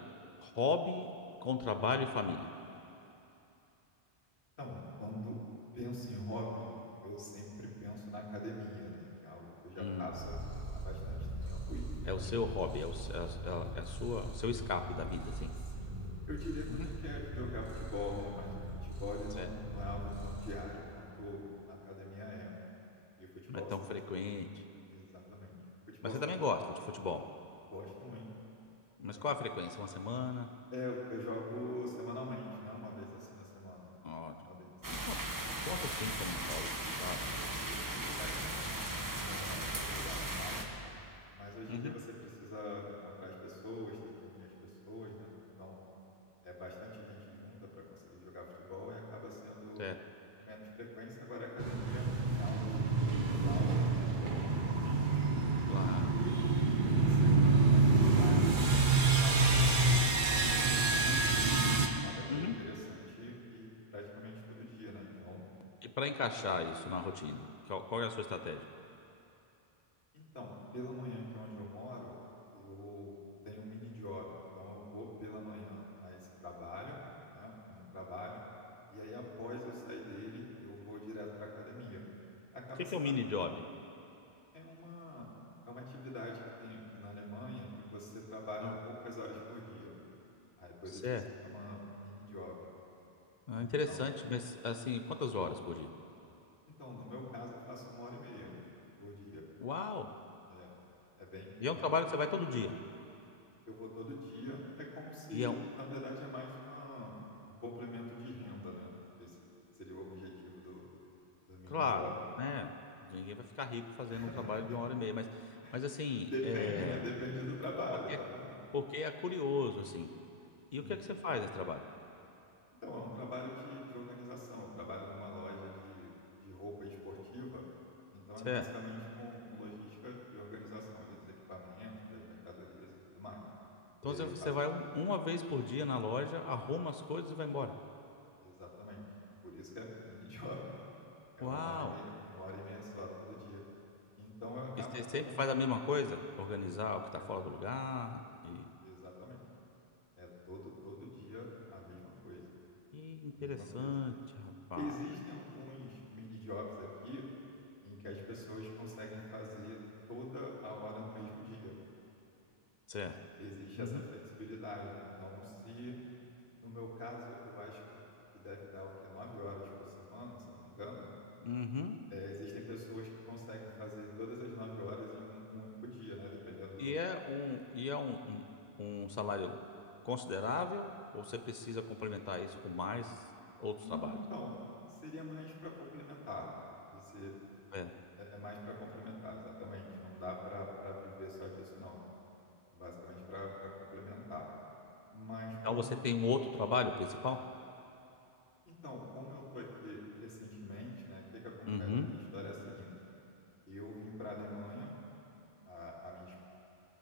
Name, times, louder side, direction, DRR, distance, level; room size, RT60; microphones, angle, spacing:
voice 1, 0.4-1.1 1.4-2.5 9.8-10.1 12.1-15.5 16.7-16.9 19.4-19.5 23.5-24.6 26.1-27.2 29.0-30.5 34.0-34.4 35.0-35.2 35.6-36.7 37.0-37.2 41.7-41.9 49.8-50.0 55.7-56.1 62.3-62.5 65.8-68.6 82.9-83.6 88.6-88.8 90.9-91.2 93.5-95.9 99.6-100.1 101.6-102.7 105.3-105.6 111.7-112.1 112.4-112.7 113.1-117.1 118.7-120.1 120.7-120.8 121.2-121.8 128.4-128.7 134.0-137.7 141.4-142.0 144.9-148.7 152.9-155.0 162.9-163.2 163.8-164.0 171.4-172.0 176.8-178.4 178.8-179.6 180.0-183.2 183.6-184.1 187.7-187.9 195.6-197.4 201.7-202.1, left 5 dB, 50° left, 8 dB, 0.7 m, -37 dB
voice 2, 4.6-5.4 5.7-6.7 7.0-10.4 10.7-12.3 13.5-13.6 15.7-15.9 16.3-22.5 23.2-24.0 24.9-25.6 25.9-26.2 27.7-28.3 29.1-29.2 30.7-33.9 34.4-35.1 37.1-37.3 37.6-40.7 41.3-45.8 46.4-49.8 50.4-55.0 55.7-56.4 56.9-60.2 61.0-65.4 70.1-72.1 72.5-73.2 73.4-77.0 77.3-78.4 78.9-82.0 82.5-83.1 84.5-85.3 85.6-89.9 90.6-92.7 93.5-94.0 96.7-98.5 99.0-99.4 100.5-100.7 101.2-101.8 103.7-107.2 107.6-108.9 109.2-109.5 109.8-110.9 111.5-112.2 114.1-114.8 115.6-115.8 116.3-118.6 120.8-121.0 122.8-126.1 126.4-127.6 128.1-133.4 134.0-134.5 138.4-139.0 139.4-140.6 141.4-143.6 144.2-145.0 145.2-145.4 147.2-147.3 148.8-149.4 150.2-152.4 153.3-153.9 154.8-157.2 157.8-159.8 160.1-161.8 163.4-166.0 166.6-168.0 168.3-171.1 172.1-177.0 183.8-184.5 184.9-186.5 186.9-187.4 188.2-192.0 192.7-194.4 195.1-195.9 198.7-202.9 203.7-204.9 205.7-206.4, left 1 dB, 85° left, -4 dB, 2.7 m, -45 dB
Purr, 10.1-20.5, right 1 dB, 65° right, 3.9 m, -41 dB
Rain in garden, 34.8-40.6, right 1 dB, 20° right, 1.1 m, -38 dB
sound 1, 51.6-61.9, right 3 dB, 50° right, 1.2 m, -28 dB
21.0 x 8.2 x 7.0 m, 2.9 s
omnidirectional pair, 1.1 m